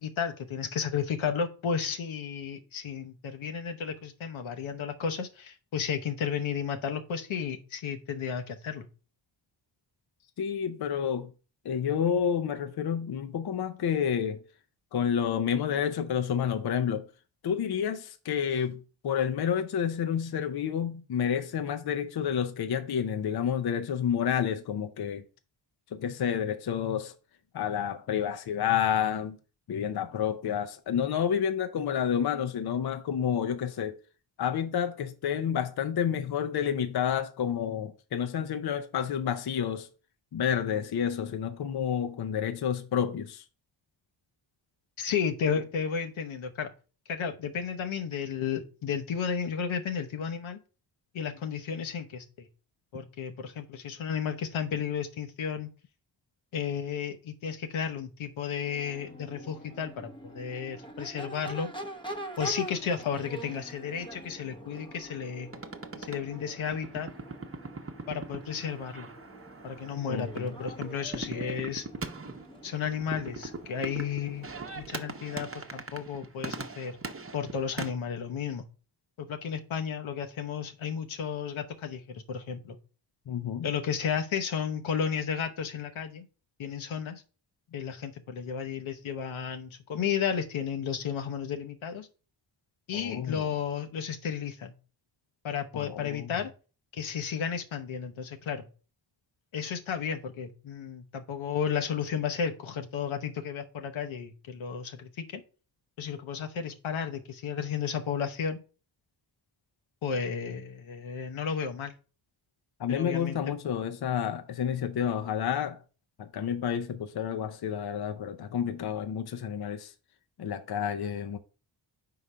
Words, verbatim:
y tal, que tienes que sacrificarlo, pues si, si intervienen dentro del ecosistema variando las cosas, pues si hay que intervenir y matarlos, pues sí, sí tendría que hacerlo. Sí, pero eh, yo me refiero un poco más que con los mismos derechos que los humanos. Por ejemplo, ¿tú dirías que por el mero hecho de ser un ser vivo merece más derechos de los que ya tienen, digamos, derechos morales, como que, yo qué sé, derechos a la privacidad, vivienda propias, no, no vivienda como la de humanos, sino más como, yo qué sé, hábitat que estén bastante mejor delimitadas, como que no sean simplemente espacios vacíos verdes y eso, sino como con derechos propios? Sí, te, te voy entendiendo, claro. Claro, claro, depende también del, del tipo de, yo creo que depende del tipo de animal y las condiciones en que esté. Porque, por ejemplo, si es un animal que está en peligro de extinción eh, y tienes que crearle un tipo de, de refugio y tal para poder preservarlo, pues sí que estoy a favor de que tenga ese derecho, que se le cuide y que se le, se le brinde ese hábitat para poder preservarlo, para que no muera. Pero, por ejemplo, eso si es, son animales que hay mucha cantidad, pues tampoco puedes hacer por todos los animales lo mismo. Por ejemplo, aquí en España lo que hacemos, hay muchos gatos callejeros, por ejemplo. Ujú. Pero lo que se hace son colonias de gatos en la calle, tienen zonas, y la gente pues les lleva allí, les llevan su comida, les tienen, los tienen más o menos delimitados y Oh, lo- los esterilizan para, po- para oh. evitar que se sigan expandiendo. Entonces, claro, eso está bien porque mm, tampoco la solución va a ser coger todo gatito que veas por la calle y que lo sacrifiquen. Pero si lo que puedes hacer es parar de que siga creciendo esa población, pues no lo veo mal. A mí Pero me gusta obviamente, mucho esa, esa iniciativa. Ojalá acá en mi país se pusiera algo así, la verdad, pero está complicado. Hay muchos animales en la calle,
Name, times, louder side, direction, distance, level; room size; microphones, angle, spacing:
voice 1, 0.0-8.9 45.0-46.7 47.1-50.6 51.1-52.5 52.9-55.7 56.5-61.7 62.4-65.5 66.0-67.1 68.1-69.1 69.6-71.9 72.6-74.5 74.8-77.0 77.3-78.6 79.2-82.8 83.6-86.2 86.6-87.2 87.7-92.1 92.9-94.7 95.4-96.5 96.9-98.7 99.5-105.4 106.0-108.6 110.0-111.9 112.9-113.4, left 7 dB, 80° left, 0.9 m, -33 dB
voice 2, 10.4-11.3 11.6-14.4 14.9-17.1 17.4-25.3 25.9-27.1 27.5-29.4 29.7-34.0 34.4-39.9 40.3-43.4 70.1-70.5 83.3-83.7 92.9-93.5 95.7-96.4 112.8-115.8 116.2-119.9 120.4-121.4, left 8 dB, 55° left, 0.6 m, -29 dB
Crowd / Race car auto racing / Accelerating revving vroom, 58.6-75.6, right 1 dB, 10° left, 0.8 m, -45 dB
War Ambience Loop, 65.5-77.9, right 3 dB, 30° right, 0.9 m, -41 dB
4.8 x 3.8 x 5.4 m
cardioid pair, 50°, 47 cm